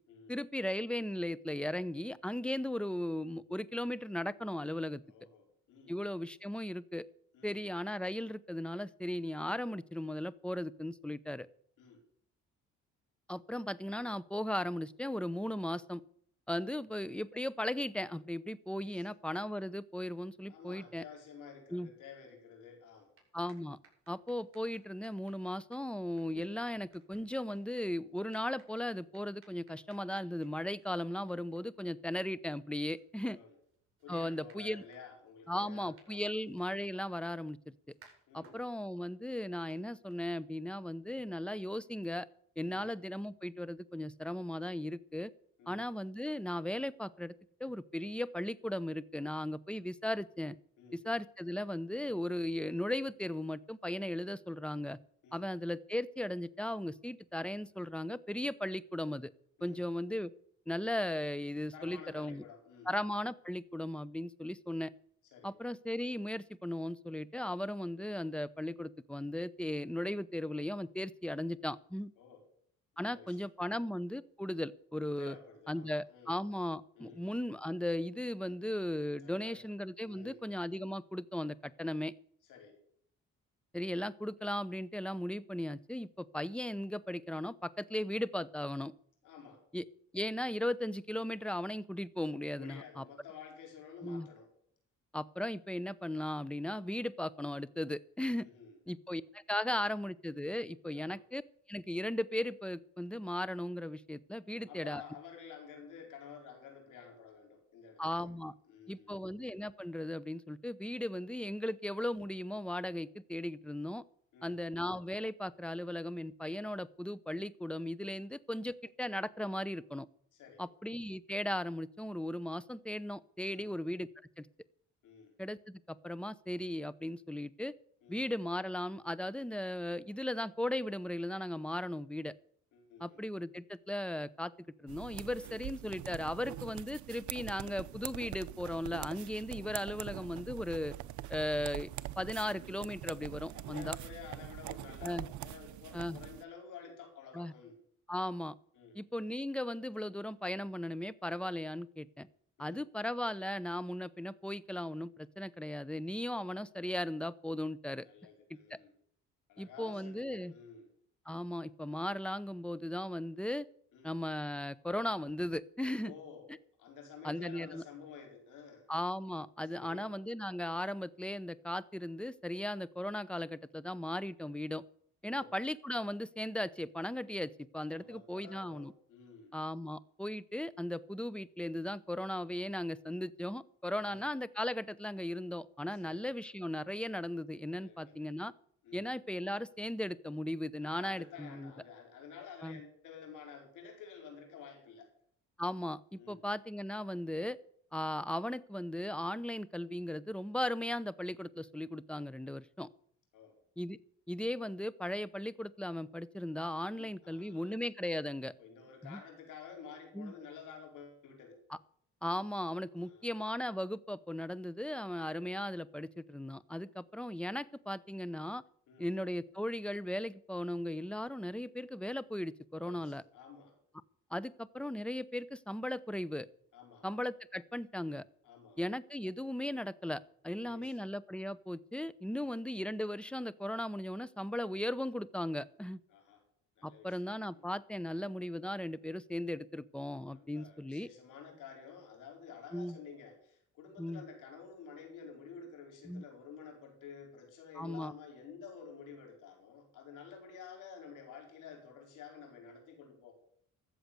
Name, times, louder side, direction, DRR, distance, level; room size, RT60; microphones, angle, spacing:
voice 1, 0.3-5.0 5.9-7.1 7.4-11.5 13.3-16.0 16.5-21.0 21.7-21.9 23.3-23.8 24.1-33.4 34.1-34.8 35.5-37.7 38.3-42.3 42.6-45.3 45.7-47.3 47.6-50.6 51.0-55.0 55.3-59.3 59.6-60.3 60.7-62.4 62.9-64.9 65.4-72.1 73.0-75.4 75.7-82.1 83.7-88.9 89.7-89.9 90.1-93.0 94.0-94.3 95.1-98.5 98.9-101.4 101.7-105.0 108.0-108.5 108.9-114.0 114.4-120.1 120.6-124.1 124.4-124.5 125.4-127.7 128.1-132.3 133.0-134.5 134.8-140.9 141.3-141.9 142.2-144.0 145.0-145.3 145.9-146.2 147.3-147.5 148.1-148.5 148.9-152.3 152.6-158.1 158.5-158.8 159.6-160.5 161.3-163.7 164.0-166.1 167.2-167.8 168.9-174.8 175.2-178.9 179.5-188.5 188.9-191.7 192.6-192.8 195.6-197.6 197.9-202.9 203.8-204.0 204.3-208.5 209.0-209.2 210.1-210.3 211.7-211.8 212.2-218.6 219.0-223.2 224.3-226.5 227.0-228.2 228.8-236.0 236.8-241.1 242.7-243.0 244.0-244.2 246.1-246.2 247.8-248.1, left 1 dB, 5° left, 18 dB, 0.7 m, -37 dB
voice 2, 5.0-5.9 7.3-7.6 11.8-12.0 18.9-19.1 20.5-23.1 33.3-33.5 34.0-36.3 38.3-38.6 42.6-42.9 45.6-45.8 50.8-51.0 55.2-55.5 59.6-59.8 61.7-62.9 65.3-65.5 72.2-72.4 72.9-73.8 75.2-76.4 77.0-77.2 79.2-79.6 80.0-80.4 82.5-82.8 89.2-89.6 92.6-94.5 98.4-98.8 100.9-101.2 104.5-108.2 108.7-109.2 114.3-114.6 120.3-120.6 123.5-123.7 125.0-125.3 128.0-128.2 132.7-133.2 135.5-135.6 143.5-147.8 148.7-149.0 152.6-152.8 158.0-158.9 159.5-160.9 163.9-164.2 166.0-166.5 166.8-168.9 169.7-170.1 175.3-175.5 177.9-179.5 184.0-184.2 185.9-186.2 187.8-188.3 188.8-189.0 190.8-195.1 196.2-196.4 203.3-203.5 206.9-207.7 208.6-211.6 213.0-213.3 218.9-219.1 222.8-223.8 226.7-227.1 228.4-228.8 230.5-231.1 232.3-232.6 236.1-236.4 236.8-237.7 240.3-253.3, left 6 dB, 85° left, 2 dB, 4.6 m, -51 dB
sound 1, 22.9-40.7, right 5 dB, 45° right, 6.9 m, -68 dB
sound 2, 134.9-146.4, right 14 dB, 75° right, 0.7 m, -44 dB
13.5 x 7.6 x 8.2 m, 0.62 s
cardioid pair, 90°, 30 cm